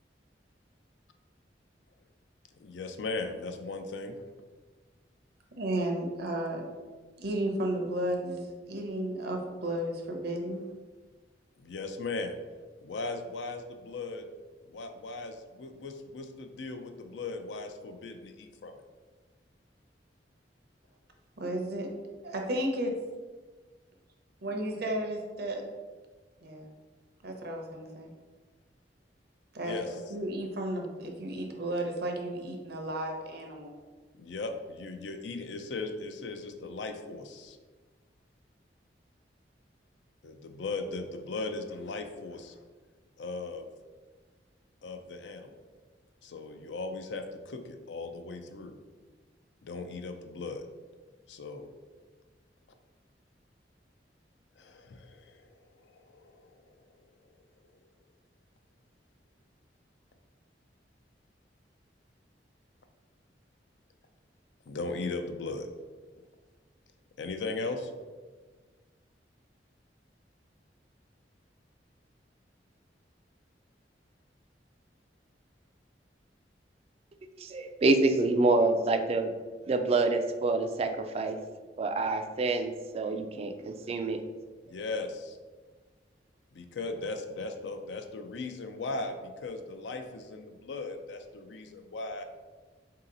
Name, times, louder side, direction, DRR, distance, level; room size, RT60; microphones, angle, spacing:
voice 1, 2.6-4.1 11.6-12.4 12.8-14.3 14.7-18.8 29.6-30.0 34.2-37.6 40.2-42.6 43.2-43.7 44.8-45.6 46.2-48.7 49.6-50.6 51.3-51.7 54.6-55.5 55.8-56.8 64.7-65.7 67.2-67.9 84.7-85.4 86.5-92.2, left 3 dB, 80° left, 6 dB, 0.4 m, -38 dB
voice 2, 5.6-6.6 7.2-10.6 21.4-21.9 22.2-22.9 24.4-25.6 26.4-26.7 27.2-28.1 29.5-29.8 30.1-33.8, right 1 dB, 60° right, 2 dB, 0.7 m, -33 dB
voice 3, 77.4-79.3 79.6-81.4 81.8-84.2, right 3 dB, 35° right, 7 dB, 0.3 m, -27 dB
3.9 x 2.8 x 3.8 m, 1.4 s
head